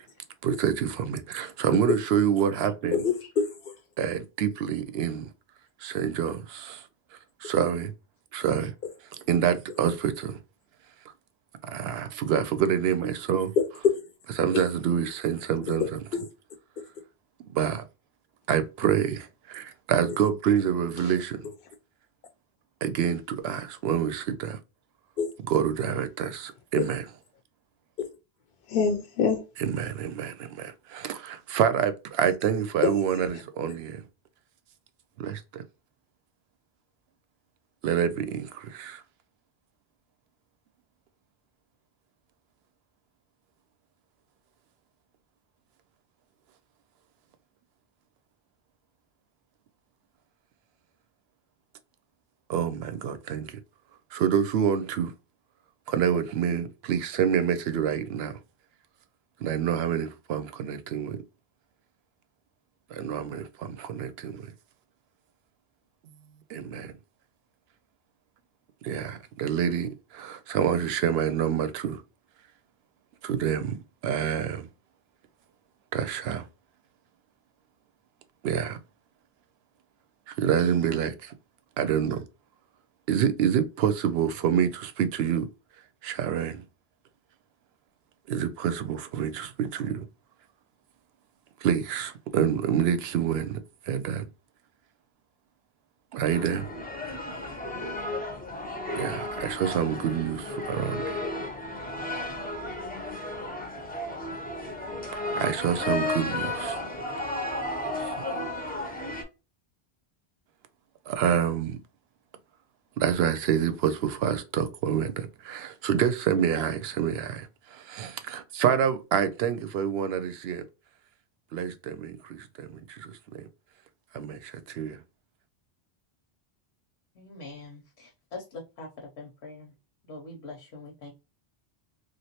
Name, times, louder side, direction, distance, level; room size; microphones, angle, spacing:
voice 1, 0.4-3.0 4.0-5.3 5.8-6.8 7.4-7.9 8.3-8.7 9.3-10.4 11.7-13.5 14.4-16.0 17.5-17.8 18.5-21.4 22.8-24.6 25.5-27.0 29.6-34.0 35.2-35.6 37.8-39.0 52.5-53.6 54.1-55.1 55.9-58.4 59.4-61.2 62.9-64.5 66.5-66.9 68.8-72.0 73.2-74.7 75.9-76.5 78.4-78.8 80.3-81.3 81.8-82.3 83.1-85.5 86.0-86.6 88.3-90.0 91.6-93.6 93.9-94.3 96.1-96.7 99.0-101.0 105.3-106.8 108.0-108.1 111.1-111.8 113.0-117.3 117.7-120.6 121.5-123.2 124.1-125.0, right 8 dB, 70° right, 0.8 m, -27 dB
voice 2, 2.9-3.5 13.6-14.0 14.5-14.6 16.1-16.2 21.0-21.1 25.2-25.3 26.8-26.9 28.0-28.1 28.7-29.4 32.8-33.3, left 6 dB, 60° left, 0.7 m, -25 dB
sound 1, 96.3-109.2, left 1 dB, 10° left, 0.5 m, -33 dB
voice 3, 127.2-129.7 130.1-131.1, left 3 dB, 85° left, 1.1 m, -43 dB
3.2 x 2.5 x 2.8 m
omnidirectional pair, 1.1 m